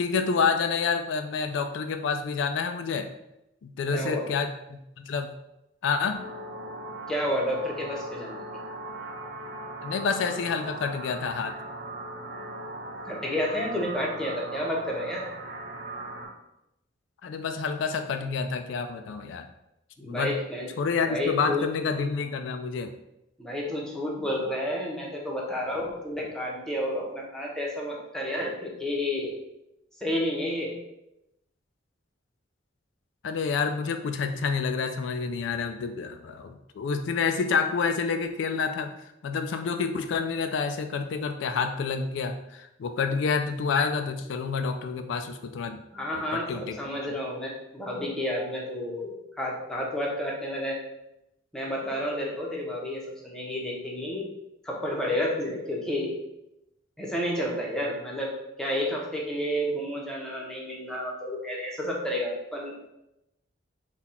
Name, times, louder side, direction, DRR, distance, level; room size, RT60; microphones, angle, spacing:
voice 1, 0.0-3.1 3.6-5.3 5.8-6.2 9.8-11.5 17.2-19.5 20.1-20.3 20.8-22.9 33.2-38.9 39.2-45.8 46.1-46.8, left 5 dB, 80° left, 7 dB, 0.3 m, -28 dB
voice 2, 3.9-4.2 7.1-8.4 13.1-15.2 20.0-20.7 21.0-21.7 23.4-29.4 30.0-30.7 45.9-50.8 51.5-54.3 54.6-56.2 57.0-58.3 58.6-62.9, left 1 dB, 5° left, -3 dB, 0.8 m, -30 dB
sound 1, 6.1-16.3, right 1 dB, 65° right, 0.8 m, -39 dB
4.0 x 2.3 x 4.2 m, 0.87 s
head